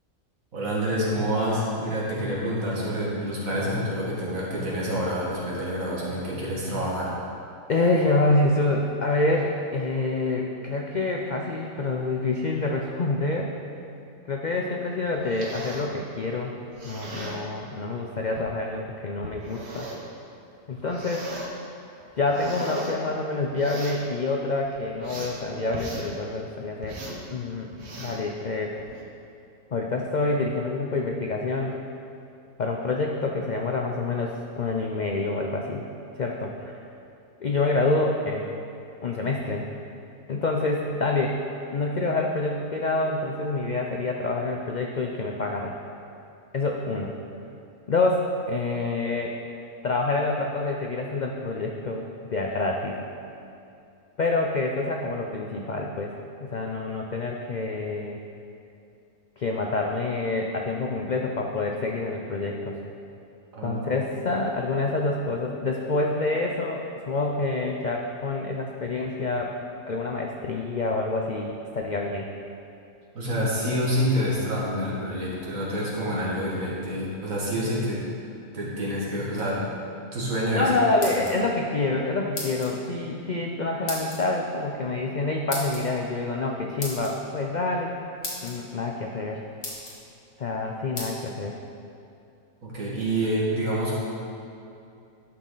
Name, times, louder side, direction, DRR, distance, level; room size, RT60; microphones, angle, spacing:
voice 1, 0.5-7.1 63.5-63.8 73.1-78.0 78.5-79.7 80.1-80.7 81.1-81.2 92.6-93.9, equal, 65° right, -5 dB, 2.2 m, -27 dB
voice 2, 7.7-13.5 14.3-16.5 16.8-19.9 20.7-21.3 22.2-27.0 27.3-27.7 28.0-28.7 29.7-31.8 32.6-35.9 36.2-36.8 37.4-38.5 39.0-39.7 40.3-41.4 41.7-45.7 46.5-47.2 47.9-49.4 49.8-53.0 54.2-56.1 56.4-58.2 59.4-62.8 63.6-69.5 69.9-72.3 80.5-88.0 88.4-89.4 90.4-91.6, left 2 dB, 55° left, 0 dB, 0.5 m, -27 dB
sound 1, 15.0-15.9 16.6-17.4 18.3-18.5 19.2-20.1 20.8-21.5 22.0-23.0 23.5-24.0 24.6-25.4 25.7-26.1 26.8-27.2 27.7-28.3 28.8-29.0, right 2 dB, 50° right, 1.3 m, -38 dB
sound 2, 80.8-81.6 82.3-82.8 83.9-84.2 85.5-85.8 86.8-87.1 87.8-87.9 88.2-88.5 89.2-89.3 89.6-90.0 91.0-91.1, left 2 dB, 85° left, 2.1 m, -34 dB
11.5 x 6.4 x 3.9 m, 2.7 s
omnidirectional pair, 1.5 m